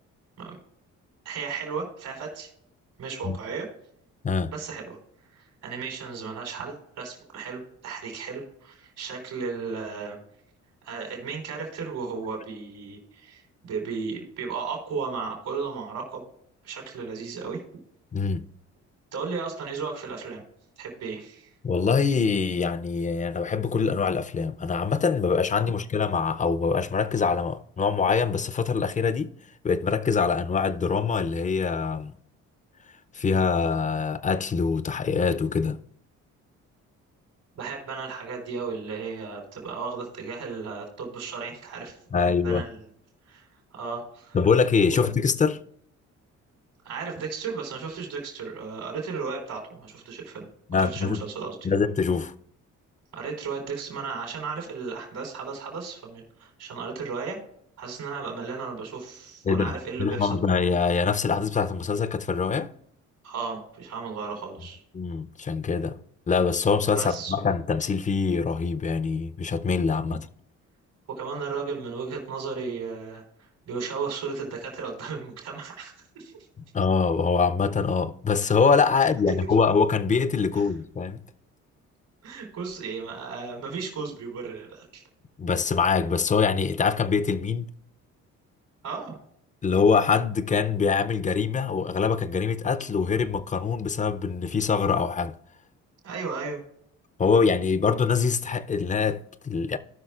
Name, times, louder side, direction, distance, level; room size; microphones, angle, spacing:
voice 1, 1.2-2.5 3.0-3.7 4.5-5.0 5.3-10.2 10.8-16.2 16.6-17.6 19.1-20.4 20.8-21.5 37.6-42.8 43.2-44.4 44.9-45.1 46.8-51.7 53.1-57.4 57.8-60.4 63.2-64.8 66.9-67.4 71.1-76.4 79.0-79.5 80.5-80.6 82.2-85.0 88.8-89.2 96.0-96.6, right 5 dB, 85° right, 3.8 m, -35 dB
voice 2, 18.1-18.5 21.6-29.3 29.6-32.1 33.1-35.8 42.1-42.6 44.3-45.6 50.7-51.2 51.6-52.3 59.4-62.7 64.9-66.0 66.3-70.2 76.7-81.2 85.4-87.7 89.6-95.3 97.2-99.8, left 5 dB, 25° left, 0.5 m, -24 dB
17.5 x 5.9 x 2.4 m
cardioid pair, 90°, 30 cm